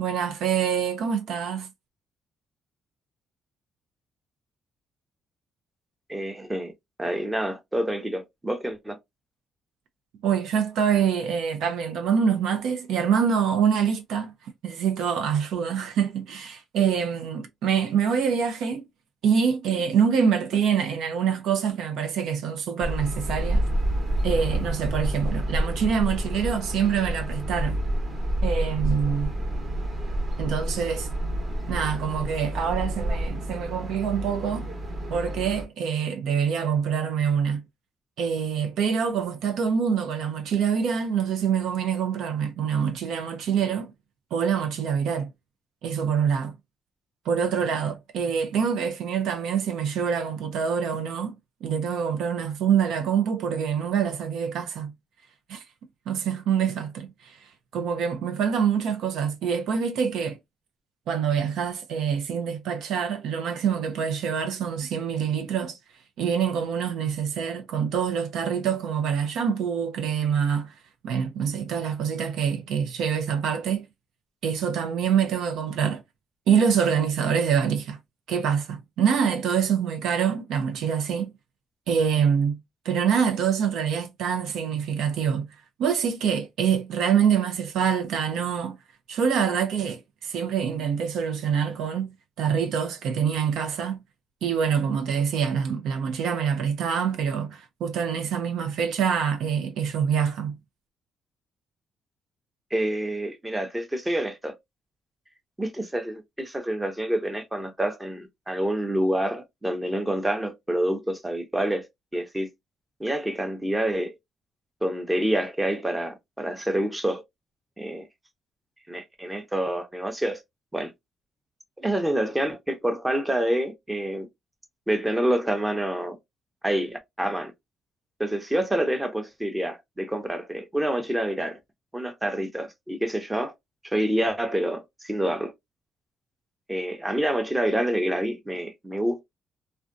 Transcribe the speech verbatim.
Buenas, Fede, ¿cómo estás? Eh, ahí, nada, todo tranquilo. ¿Vos qué onda? Uy, yo estoy eh, también tomando unos mates y armando una lista. Necesito ayuda. Em, me, me voy de viaje y eh, nunca invertí en, en algunas cosas que me parece que son súper necesarias. Eh, no sé, por ejemplo, la mochila de mochilero siempre me la prestaron. Em, Entonces, nada, como que ahora se me, se me complica un poco porque eh, debería comprarme una. Eh, pero como está todo el mundo con la mochila viral, no sé si me conviene comprarme una mochila de mochilero o la mochila viral. Eso por un lado. Por otro lado, eh, tengo que definir también si me llevo la computadora o no. Y le tengo que comprar una funda a la compu porque nunca la saqué de casa. O sea, un desastre. Como que me faltan muchas cosas. Y después viste que cuando viajas eh, sin despachar, lo máximo que puedes llevar son cien mililitros y vienen como unos neceser con todos los tarritos como para shampoo, crema, bueno, no sé, y todas las cositas que, que lleves aparte. Eso también me tengo que comprar. Y los organizadores de valija. ¿Qué pasa? Nada de todo eso es muy caro, la mochila sí, eh, pero nada de todo eso en realidad es tan significativo. Vos decís que eh, realmente me hace falta, ¿no? Yo la verdad que siempre intenté solucionar con tarritos que tenía en casa y bueno, como te decía, la, la mochila me la prestaban, pero justo en esa misma fecha eh, ellos viajan. Eh, mira, te, te soy honesto. ¿Viste esa, esa sensación que tenés cuando estás en algún lugar donde no encontrás los productos habituales y decís, mira qué cantidad de tonterías que hay para, para hacer uso eh, en, en estos negocios? Bueno, esa sensación es por falta de, eh, de tenerlos a mano ahí, a mano. Entonces, si vas ahora tenés la posibilidad de comprarte una mochila viral, unos tarritos y qué sé yo, yo iría, pero sin dudarlo. Eh, a mí la mochila viral, desde que la vi, me, me gusta.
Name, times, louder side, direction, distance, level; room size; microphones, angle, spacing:
voice 1, 0.0-1.7 10.2-14.3 14.6-18.9 19.2-23.6 24.2-27.8 28.4-29.3 30.4-31.1 31.7-34.7 35.1-37.6 38.2-43.9 44.3-45.3 45.8-46.6 47.3-51.3 51.6-54.9 55.5-55.6 56.1-60.4 61.1-65.8 66.2-70.7 71.0-73.9 74.4-76.0 76.5-78.0 78.3-81.3 81.9-82.6 82.8-85.5 85.8-88.8 89.1-94.0 94.4-100.6, right 7 dB, 80° right, 0.5 m, -25 dB
voice 2, 6.1-6.7 7.0-9.0 102.7-104.6 105.6-111.9 112.1-112.5 113.0-114.2 114.8-117.2 117.8-118.1 118.9-120.4 120.7-120.9 121.8-124.3 124.9-126.2 126.6-127.5 128.2-131.6 131.9-133.5 133.8-135.5 136.7-139.2, right 1 dB, 10° right, 0.7 m, -27 dB
sound 1, 22.8-35.6, right 1 dB, 40° right, 1.0 m, -28 dB
2.4 x 2.2 x 2.5 m
cardioid pair, 90°, 0 cm